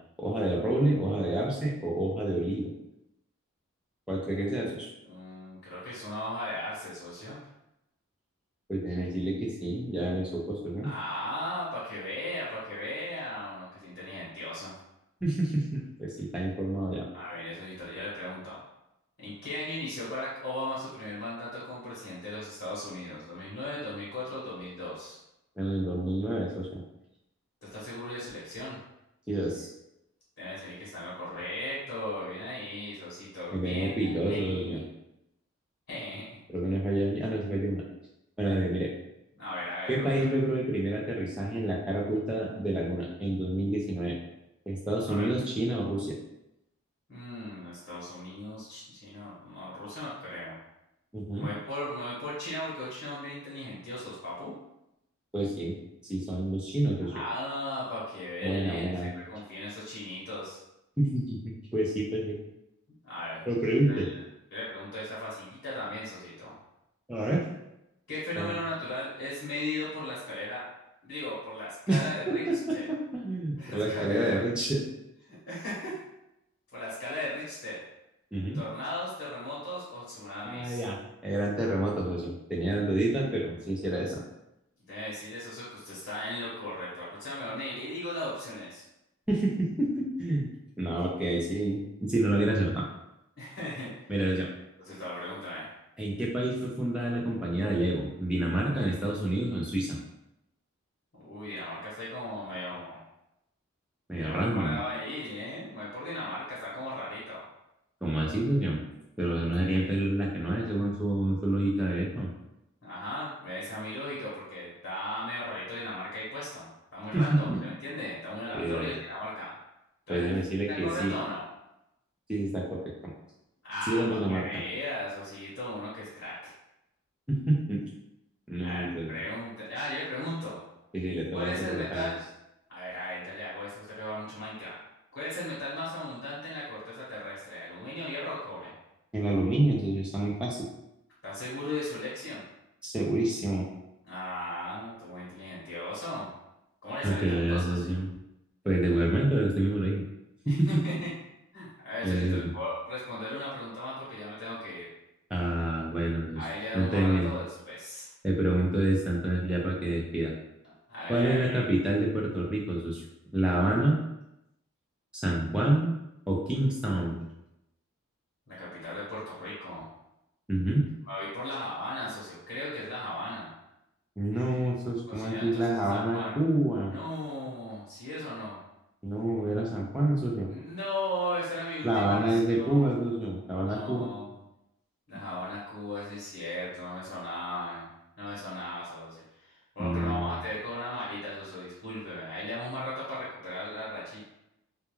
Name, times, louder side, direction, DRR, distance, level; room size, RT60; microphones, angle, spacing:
voice 1, 0.2-2.7 4.1-4.9 8.7-10.9 15.2-17.0 25.6-26.8 29.3-29.7 33.5-34.8 36.5-37.8 38.4-38.9 39.9-44.2 44.7-46.2 51.1-51.5 55.3-55.7 56.0-57.2 58.4-59.1 61.0-62.4 63.5-64.1 67.1-67.5 68.3-68.5 71.9-74.9 78.3-78.6 80.4-81.0 81.2-84.2 89.3-90.5 90.8-92.9 94.1-94.5 96.0-100.0 104.1-104.8 108.0-108.8 109.2-112.3 117.1-117.6 118.5-118.9 120.1-121.1 122.3-123.1 123.9-124.6 127.3-127.8 128.5-129.1 130.9-132.1 139.1-140.6 142.8-143.7 147.0-148.1 148.6-150.0 150.5-150.9 152.0-152.5 155.3-156.4 156.7-157.3 158.2-160.3 161.1-163.0 163.3-164.0 165.1-165.9 166.3-167.2 170.5-170.9 174.2-176.9 179.0-180.5 181.8-184.1 189.8-190.3, right 1 dB, 5° right, -4 dB, 0.4 m, -28 dB
voice 2, 5.0-7.4 10.8-14.7 17.1-18.6 19.2-25.2 27.7-28.8 30.4-34.9 35.9-36.2 39.4-40.3 45.1-45.3 47.1-50.6 51.3-54.5 57.1-60.6 63.0-63.4 63.9-64.2 64.5-66.6 68.1-70.6 71.0-72.4 72.7-72.9 73.6-74.5 75.3-76.0 76.7-77.8 78.5-80.8 84.9-88.8 93.4-94.1 94.8-95.7 101.3-103.0 104.2-107.5 109.6-109.9 112.8-119.5 120.1-120.3 120.7-121.4 123.6-126.5 128.6-130.6 131.3-132.2 132.7-134.8 135.1-138.7 141.2-142.4 144.0-146.3 146.8-148.0 150.4-151.1 151.5-154.9 156.4-158.1 160.9-161.6 168.5-169.9 171.1-173.5 175.1-176.5 176.9-178.6 180.5-182.2 182.5-183.0 183.6-184.3 185.1-187.9 188.2-194.2, left 1 dB, 50° left, -8 dB, 0.9 m, -37 dB
2.3 x 2.3 x 3.0 m, 0.87 s
head